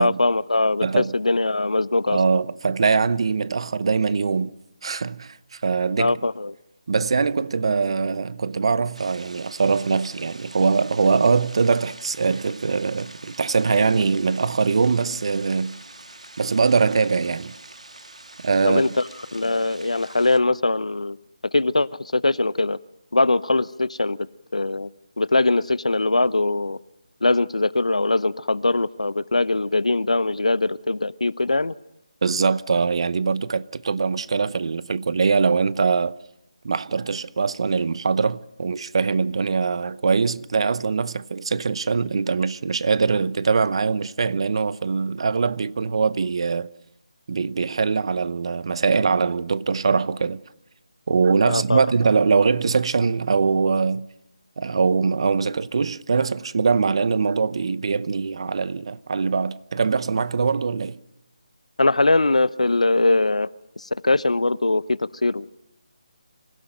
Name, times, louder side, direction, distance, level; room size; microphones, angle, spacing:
voice 1, 0.0-2.4 6.0-6.5 18.6-18.9 19.3-21.2 21.5-22.8 23.1-24.2 24.5-24.9 25.2-26.8 27.2-31.7 51.5-51.8 61.8-63.5 63.8-65.5, left 2 dB, 85° left, 0.8 m, -21 dB
voice 2, 0.8-1.1 2.1-4.5 4.8-6.1 6.9-15.8 16.4-17.6 18.4-18.8 32.2-36.2 36.6-46.7 47.3-50.4 51.1-54.1 54.6-61.0, right 5 dB, 55° right, 0.8 m, -22 dB
sound 1, 8.9-20.4, right 2 dB, 85° right, 1.6 m, -45 dB
26.0 x 16.5 x 9.0 m
figure-of-eight pair, 160°, 4 cm